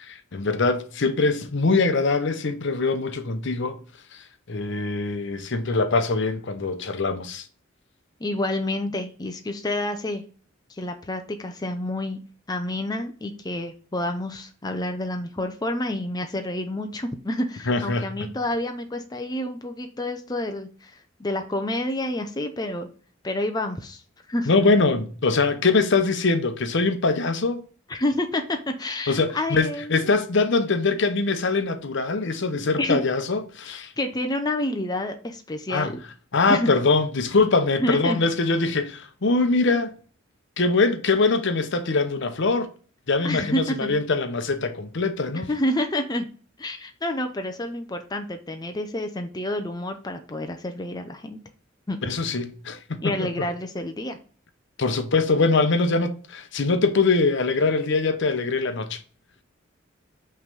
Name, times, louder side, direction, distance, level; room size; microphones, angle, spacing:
voice 1, 0.0-3.8 4.1-7.5 17.7-18.1 24.5-27.6 29.1-33.9 35.7-35.9 36.3-39.9 40.6-42.7 43.1-45.5 52.0-53.3 54.8-59.0, left 3 dB, 65° left, 0.8 m, -23 dB
voice 2, 8.2-10.2 10.7-12.2 12.5-22.9 23.2-24.0 24.3-24.5 27.9-30.2 32.8-33.0 33.7-36.0 36.5-36.7 37.8-38.2 43.2-43.9 45.5-46.3 46.6-51.4 51.9-52.0 53.0-54.2, left 1 dB, 20° left, 0.6 m, -29 dB
5.7 x 3.2 x 5.3 m
head